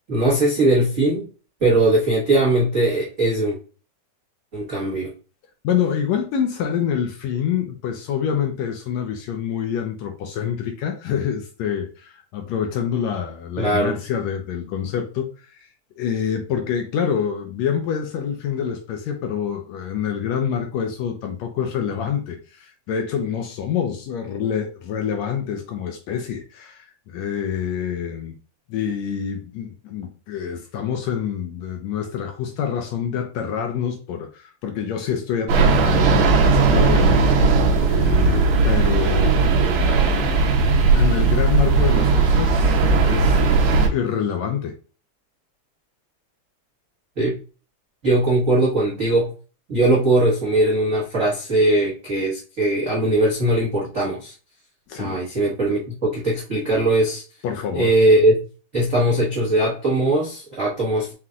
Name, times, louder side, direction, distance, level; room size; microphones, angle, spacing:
voice 1, 0.1-1.3 1.6-3.6 4.5-5.1 13.6-14.0 47.2-47.3 48.0-49.3 49.7-54.3 55.0-57.2 57.7-58.4 58.7-61.1, right 1 dB, 85° right, 0.7 m, -20 dB
voice 2, 5.6-15.7 16.0-28.4 28.7-37.6 37.9-39.4 40.2-40.4 40.9-43.4 43.9-44.7 54.9-55.3 57.4-57.9, left 8 dB, 75° left, 1.7 m, -26 dB
sound 1, 35.5-43.9, right 4 dB, 70° right, 1.8 m, -17 dB
5.8 x 2.2 x 3.7 m
omnidirectional pair, 3.6 m